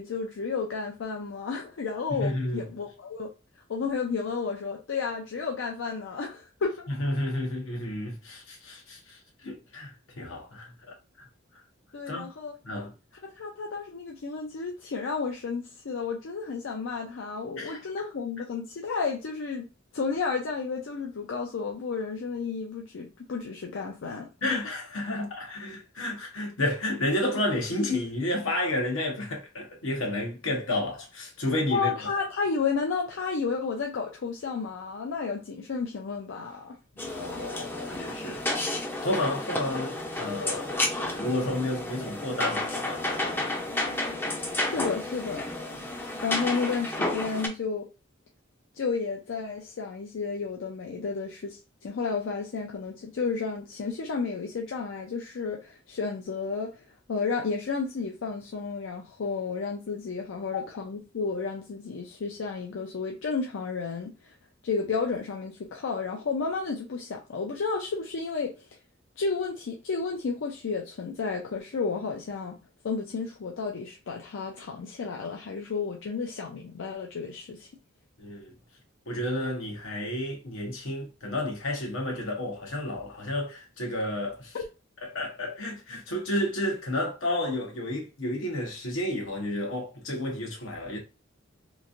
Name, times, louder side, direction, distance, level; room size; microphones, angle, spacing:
voice 1, 0.0-3.3 3.7-6.9 11.9-12.8 13.2-24.3 31.7-36.8 44.7-45.7 46.2-47.9 48.7-64.4 64.6-68.7 69.2-72.5 72.8-77.7 84.5-84.6, left 5 dB, 70° left, 0.5 m, -32 dB
voice 2, 2.1-2.6 6.9-10.7 11.2-11.3 11.5-11.6 12.1-12.3 12.6-12.9 17.6-17.8 24.4-31.9 37.0-38.8 39.0-44.1 45.8-46.0 60.5-60.6 78.2-78.5 79.1-84.6 85.0-91.0, left 1 dB, 90° left, 1.1 m, -31 dB
sound 1, 37.0-47.5, left 1 dB, 10° left, 0.5 m, -31 dB
3.1 x 2.4 x 2.5 m
head